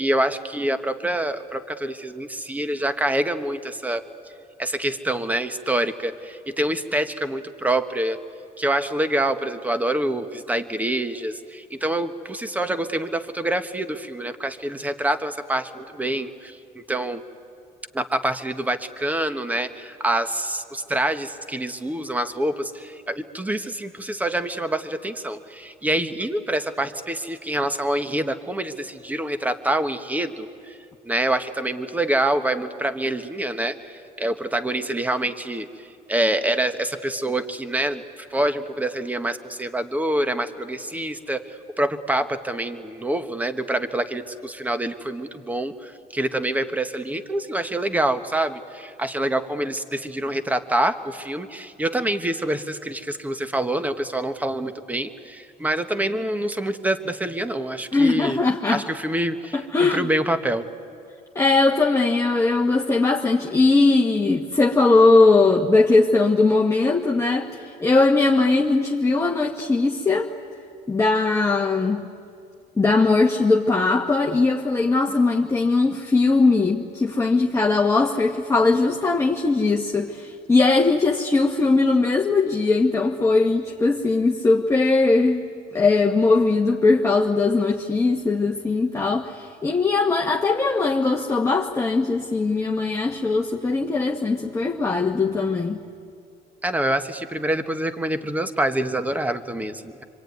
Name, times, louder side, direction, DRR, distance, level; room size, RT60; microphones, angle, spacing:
voice 1, 0.0-4.1 4.6-8.2 8.6-17.2 17.9-30.8 31.0-58.4 58.7-60.7 96.6-100.0, right 1 dB, 10° right, 9 dB, 1.3 m, -26 dB
voice 2, 57.9-58.8 59.5-60.1 61.3-70.3 70.9-72.0 72.8-85.5 85.7-95.8, left 3 dB, 15° left, -1 dB, 1.5 m, -20 dB
25.5 x 25.0 x 9.5 m, 2.3 s
cardioid pair, 110°, 17 cm